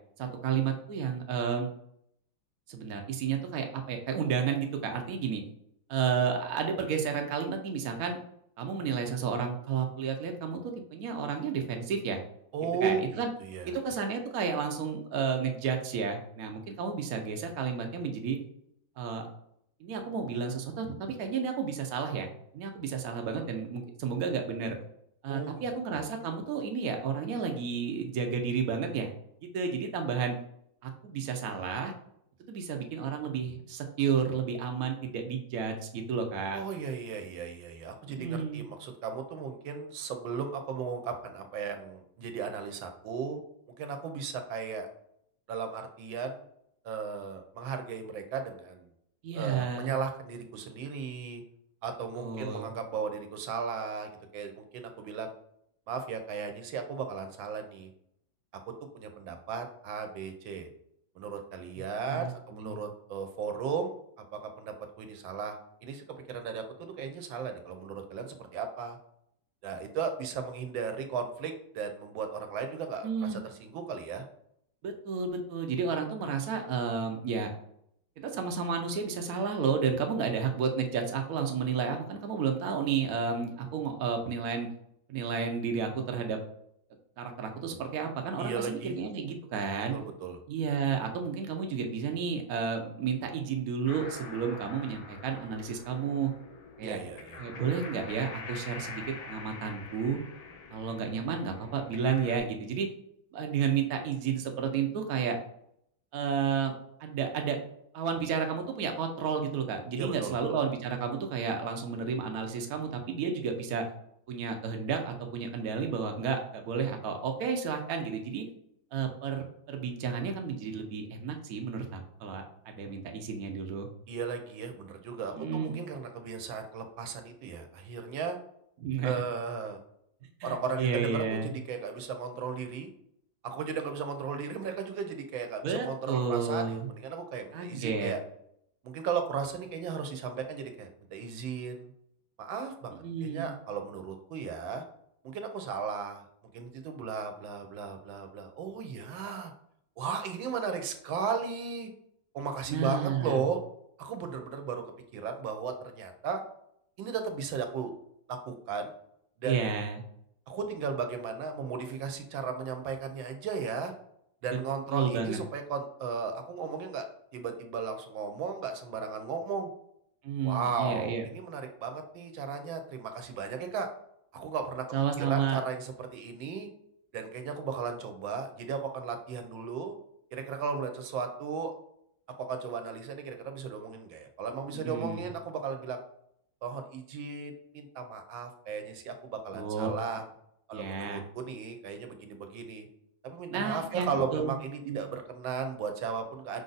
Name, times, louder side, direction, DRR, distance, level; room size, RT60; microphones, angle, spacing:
voice 1, 0.2-1.7 2.7-5.4 5.9-8.2 8.6-10.6 10.9-12.2 12.8-13.3 13.6-18.4 19.0-19.3 19.8-24.8 25.2-29.1 29.5-30.4 30.8-31.9 32.5-36.6 38.1-38.6 49.2-49.9 52.2-52.7 62.1-62.8 73.0-73.4 74.8-77.5 78.2-84.7 85.1-86.4 87.2-90.0 90.5-96.3 96.8-97.0 97.4-100.2 100.7-102.9 103.3-105.4 106.1-106.7 107.0-107.6 107.9-113.8 114.3-118.4 118.9-123.9 125.3-125.8 128.8-129.1 130.4-131.5 135.6-136.9 137.5-138.1 143.0-143.5 152.7-153.4 159.4-160.0 164.9-165.4 170.2-171.3 174.9-175.6 184.8-185.3 189.5-189.9 190.7-191.2 193.5-194.5 194.8-195.0, right 6 dB, 65° right, 4 dB, 0.9 m, -32 dB
voice 2, 12.5-13.8 25.3-26.0 36.5-43.4 43.8-44.9 45.5-46.4 46.8-48.9 49.4-51.4 51.8-55.3 55.9-57.9 58.9-60.7 61.2-69.0 69.6-74.2 88.4-89.0 89.9-90.4 96.8-97.4 110.0-110.3 124.1-128.4 129.0-129.8 130.4-132.9 133.4-138.2 138.8-141.9 142.4-144.8 145.2-146.2 146.5-149.5 150.0-151.9 152.3-153.6 154.0-154.8 155.1-156.4 157.0-157.9 158.3-158.9 159.4-159.8 160.5-163.9 164.4-167.1 167.3-169.7 170.4-173.9 174.3-174.8 175.2-176.7 177.1-179.9 180.3-181.7 182.4-186.0 186.6-190.2 190.7-192.9 193.2-196.6, right 6 dB, 85° right, 6 dB, 1.4 m, -35 dB
sound 1, 93.9-102.4, left 4 dB, 85° left, 1.6 m, -45 dB
5.1 x 2.6 x 3.9 m, 0.73 s
omnidirectional pair, 2.1 m